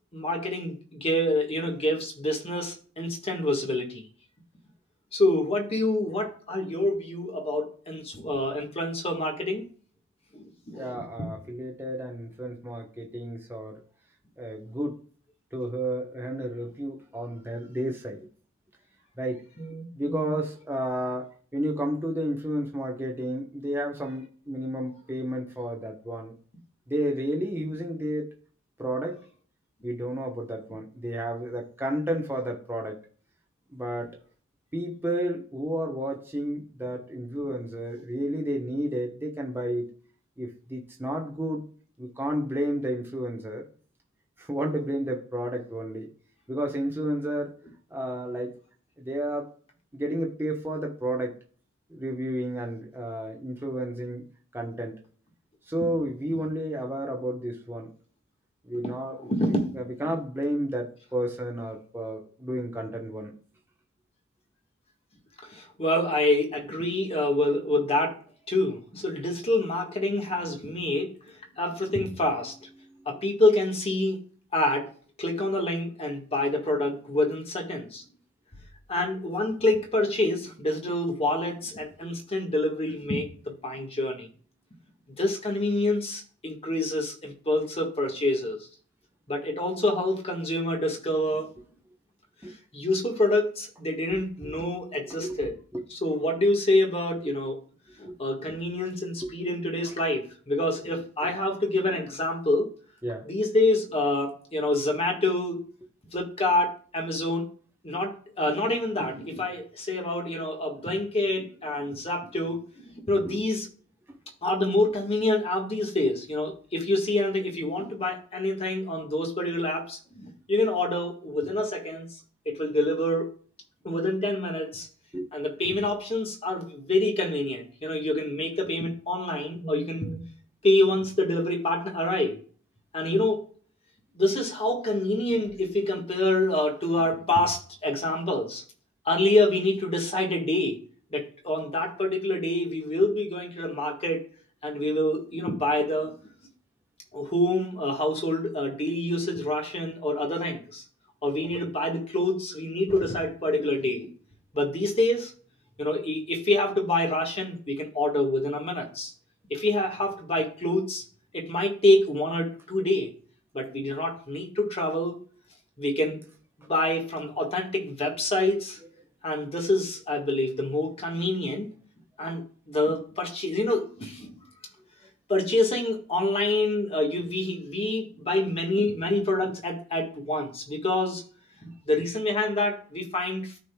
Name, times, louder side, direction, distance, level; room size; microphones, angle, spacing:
voice 1, 0.1-4.0 5.1-9.7 10.3-11.3 19.6-20.3 58.8-59.8 65.4-68.2 68.5-71.1 71.5-72.5 73.0-74.2 74.5-74.9 75.2-78.0 78.9-84.3 85.2-88.7 89.3-91.5 92.5-95.6 95.9-97.6 98.0-102.7 103.2-105.6 106.1-107.5 107.8-113.7 114.4-122.2 122.4-123.3 123.8-124.9 125.3-130.2 130.6-132.4 132.9-133.5 134.1-138.6 139.0-140.8 141.1-144.2 144.6-146.1 147.1-150.8 151.2-154.1 154.5-155.3 155.8-159.1 159.5-161.0 161.3-163.1 163.5-165.2 165.8-166.2 166.6-168.8 169.2-171.7 172.2-174.4 175.3-181.2 181.6-183.5, left 1 dB, 30° left, 1.6 m, -27 dB
voice 2, 10.7-13.8 14.4-15.0 15.5-18.3 19.2-19.4 19.9-26.3 26.9-28.3 28.8-29.2 29.8-33.0 33.7-34.2 34.7-39.9 40.4-41.7 42.0-43.6 44.4-46.1 46.5-47.5 47.9-48.6 49.0-49.5 49.9-51.4 51.9-54.2 54.5-55.0 55.7-57.9 58.7-59.2 59.7-63.3 72.9-73.1 92.4-92.5 94.1-94.5 95.1-95.4 95.7-95.8 98.0-98.1 99.2-99.3 103.0-103.3 113.2-113.4 114.1-114.2 125.1-125.3, right 1 dB, 10° right, 1.1 m, -31 dB
14.0 x 5.2 x 2.3 m
head